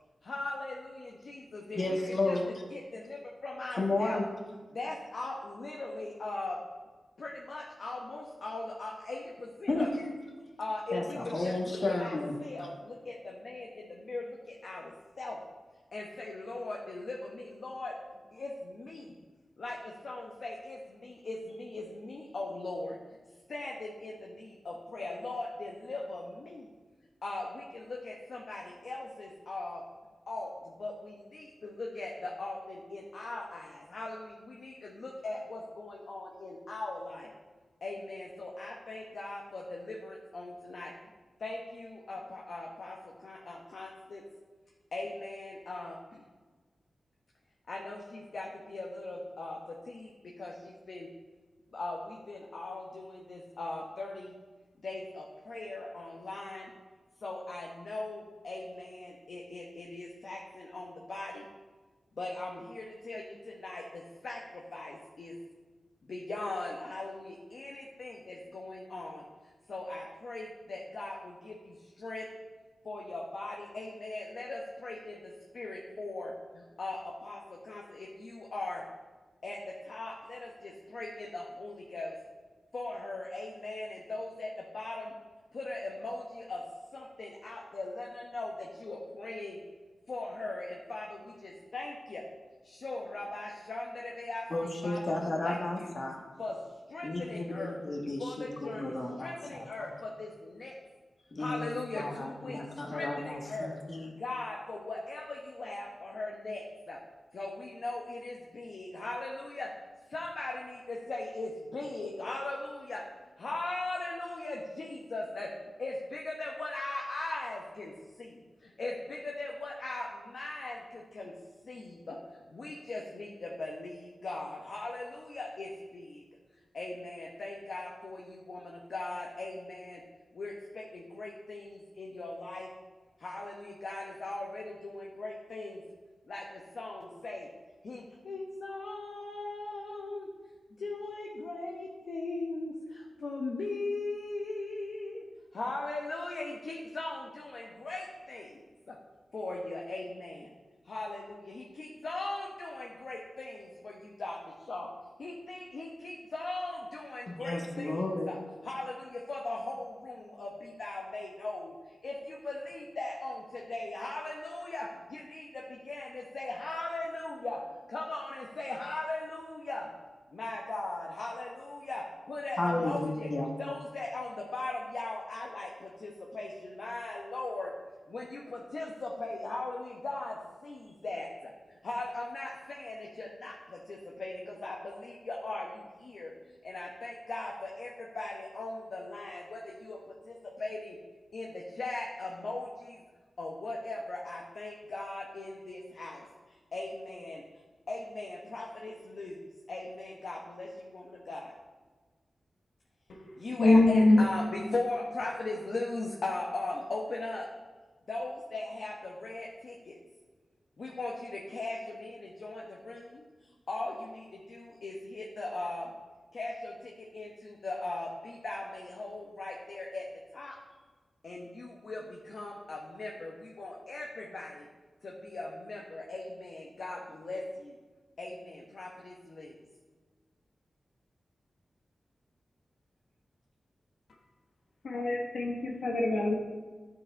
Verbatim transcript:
Hallelujah, Jesus. If yes, we can Lord. Just get delivered from ourselves, that's all, literally, uh, pretty much almost all the uh, eighty percent of it. Uh, if we could just look at ourselves, look at the man in the mirror, look at ourselves, and say, Lord, deliver me. Lord, it's me. Like the song say, it's me, it's me, it's me, oh Lord, standing in the need of prayer. Lord, deliver me. Uh, we can look at somebody else's uh, alt, but we need to look at the alt in, in our eyes. Hallelujah. We need to look at what's going on in our life. Amen. So I thank God for deliverance on tonight. Thank you, uh, uh, Apostle Con uh, Constance. Amen. Um, I know she's got to be a little uh, fatigued because she's been, uh, we've been all doing this uh, thirty days of prayer online. So I know, amen, it, it, it is taxing on the body. But I'm here to tell you tonight, the sacrifice is beyond, hallelujah, anything that's going on. So I pray that God will give you strength for your body. Amen. Let us pray in the spirit for uh, Apostle Constance. If you are at the top, let us just pray in the Holy Ghost for her. Amen. And those at the bottom, put an emoji of something out there. Let her know that you are praying for her. And Father, we just thank you. Sure, Rabbi Shandere, for strengthening her for the journey, strengthening her for this next, hallelujah, two weeks, strengthening her, God, for whatever you have for her next. So we know it is big, hallelujah. Somebody needs to say it's big, hallelujah, hallelujah, Jesus. It's bigger than what our eyes can see. It's bigger than what our mind could conceive. We just need to believe God. Hallelujah. It's big. Amen. Thank God for you, woman of God. Amen. We're expecting great things in your life. Hallelujah. God is already doing great things. Like the song say, He keeps on doing great things for me. Hallelujah. He keeps on doing great things for you. Amen. Hallelujah. He keeps on doing great things for you, Doctor Shaw. He think he keeps on doing great yes, things. Lord. Hallelujah. For the whole room of Be Thou Made Whole. If you believe that on today, hallelujah, you need to begin to say hallelujah. Come on and say hallelujah. My God, hallelujah. Put an emoji. Those that on the bottom, y'all, I like participation. My Lord, when you participate, hallelujah, God sees that. I'm not saying that you're not participating because I believe you are. You here. And I thank God for everybody on the line, whether you are participating in the chat, emojis, or whatever. I thank God in this house. Amen. Amen. Prophetess Luz. Amen. God bless you, woman of God. You and uh, before Prophetess Luz uh, um, open up, those that have the red tickets, we want you to cash them in and join the room. All you need to do is hit the uh, cash your ticket into the uh, Be Thou Made Whole right there at the top, and you will become a member. We want everybody to be a member. Amen. God bless you. Amen. Prophetess Liz. Thank you, Father God.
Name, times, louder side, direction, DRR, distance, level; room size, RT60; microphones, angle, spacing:
voice 1, 0.2-2.4 2.7-4.2 4.7-6.6 7.2-9.9 10.6-15.4 15.9-18.0 18.3-19.1 19.6-23.0 23.5-26.7 27.2-29.8 30.3-37.3 37.8-40.9 41.4-44.2 44.9-46.2 47.7-51.1 51.7-54.3 54.8-56.7 57.2-61.4 62.2-65.3 66.0-69.2 69.7-72.3 72.8-78.8 79.4-82.1 82.7-85.1 85.5-86.6 86.9-89.6 90.1-92.2 92.6-95.0 95.4-96.6 96.9-97.8 98.2-100.7 101.4-103.8 104.2-107.0 107.3-109.7 110.1-113.0 113.4-115.5 115.8-117.9 118.2-121.3 121.6-122.2 122.5-126.2 126.7-130.0 130.3-132.7 133.2-135.8 136.3-137.5 137.8-140.3 140.7-145.2 145.5-148.6 148.9-149.0 149.3-150.5 150.8-154.9 155.2-158.4 158.6-169.8 170.3-173.3 173.6-177.7 178.1-186.3 186.6-191.0 191.3-193.0 193.4-197.4 197.9-199.4 199.7-201.5 203.4-207.5 208.1-210.0 210.8-215.9 216.3-220.1 220.3-220.6 221.2-224.7 225.0-227.8 228.2-229.6, left 2 dB, 60° left, -2 dB, 0.9 m, -39 dB
voice 2, 1.7-2.5 3.7-4.2 9.7-10.1 10.9-12.4 94.5-96.2 97.0-99.3 101.3-101.7 101.9-104.1 157.3-158.3 172.6-173.5, left 2 dB, 40° left, 0 dB, 1.3 m, -33 dB
voice 3, 203.1-204.3 234.8-236.3, left 2 dB, 85° left, 0 dB, 1.0 m, -24 dB
12.5 x 4.9 x 4.4 m, 1.3 s
wide cardioid pair, 160°, 0 cm